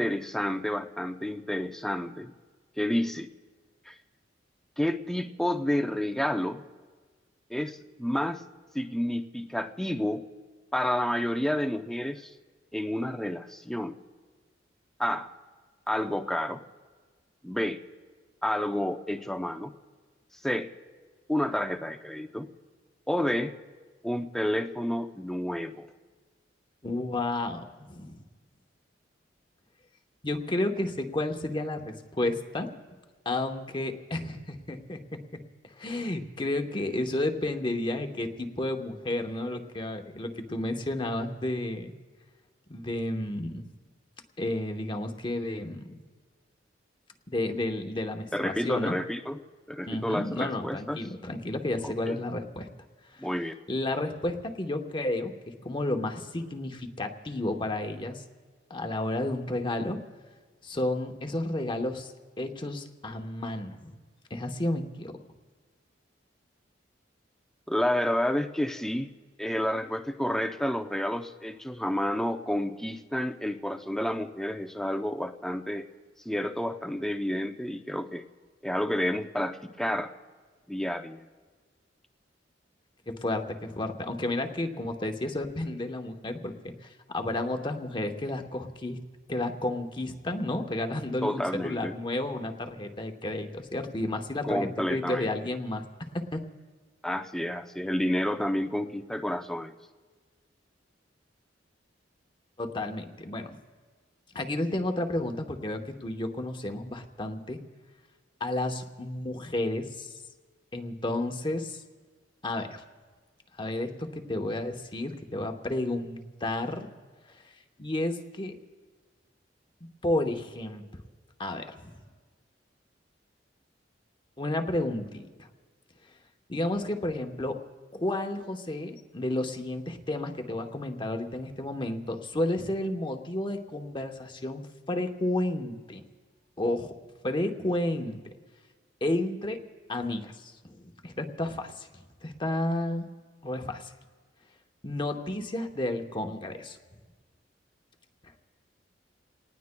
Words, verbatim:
interesante, bastante interesante, que dice, ¿qué tipo de regalo es más significativo para la mayoría de mujeres en una relación? A, algo caro. B, algo hecho a mano. C, una tarjeta de crédito. O D, un teléfono nuevo. ¡Wow! Yo creo que sé cuál sería la respuesta, aunque creo que eso dependería de qué tipo de mujer, ¿no? Lo que, lo que tú mencionabas de, de eh, digamos que de, de, de, de la menstruación. Te repito, ¿no? te repito, te repito uh-huh. las no, respuestas. No, tranquilo, tranquilo que ya sé okay. cuál es la respuesta. Muy bien. La respuesta que yo creo que es como lo más significativo para ellas a la hora de un regalo son esos regalos hechos a mano. ¿Es así o me equivoco? La verdad es que sí. Eh, la respuesta es correcta. Los regalos hechos a mano conquistan el corazón de las mujeres. Eso es algo bastante cierto, bastante evidente y creo que es algo que debemos practicar día a día. Qué fuerte, qué fuerte. Aunque mira que, como te decía, eso depende de la mujer, porque habrán otras mujeres que las, que las conquistan, ¿no? Regalándole un celular nuevo, una tarjeta de crédito, ¿cierto? Y más si la tarjeta de crédito de alguien más. Así es, así es. El dinero también conquista corazones. Totalmente. Bueno, aquí les tengo otra pregunta porque veo que tú y yo conocemos bastante a las mujeres. Entonces, a ver. A ver esto que te voy a decir, que te voy a preguntar, y es que, por ejemplo, a ver, una preguntita. Digamos que, por ejemplo, ¿cuál, José, de los siguientes temas que te voy a comentar ahorita en este momento suele ser el motivo de conversación frecuente, ojo, frecuente, entre amigas? Esta está fácil, esta está... Muy fácil. Noticias del Congreso.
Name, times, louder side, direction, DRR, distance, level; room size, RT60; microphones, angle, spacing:
voice 1, 0.0-2.3 2.8-3.3 3.9-4.0 4.8-6.6 7.5-8.4 8.7-10.3 10.7-12.3 12.7-13.9 15.0-15.3 15.9-16.6 17.4-17.8 18.4-19.7 20.4-20.7 21.3-22.5 23.1-23.5 24.0-25.9 48.3-49.4 49.7-51.0 51.8-52.2 53.2-53.5 67.7-69.1 69.4-75.9 76.3-78.2 78.6-80.1 80.7-81.2 91.2-92.0 94.4-95.5 97.0-99.7, left 1 dB, 5° left, 6 dB, 0.5 m, -30 dB
voice 2, 26.8-28.2 30.2-32.7 33.2-35.2 35.8-41.9 42.7-43.7 44.4-46.0 47.3-48.9 49.9-52.7 53.1-53.3 53.7-58.2 58.7-60.0 60.6-62.1 62.4-64.0 64.3-65.1 83.1-89.0 89.3-95.8 96.1-96.4 102.6-103.5 104.3-107.6 108.4-110.1 110.7-111.8 112.4-112.8 113.6-116.9 117.8-118.5 120.0-120.8 121.4-122.0 124.4-125.3 126.5-127.6 127.9-136.0 136.6-136.9 137.2-138.3 139.0-139.6 139.9-143.0 143.4-143.9 144.8-146.8, left 1 dB, 25° left, 5 dB, 1.0 m, -31 dB
29.0 x 19.0 x 2.2 m, 1.4 s
head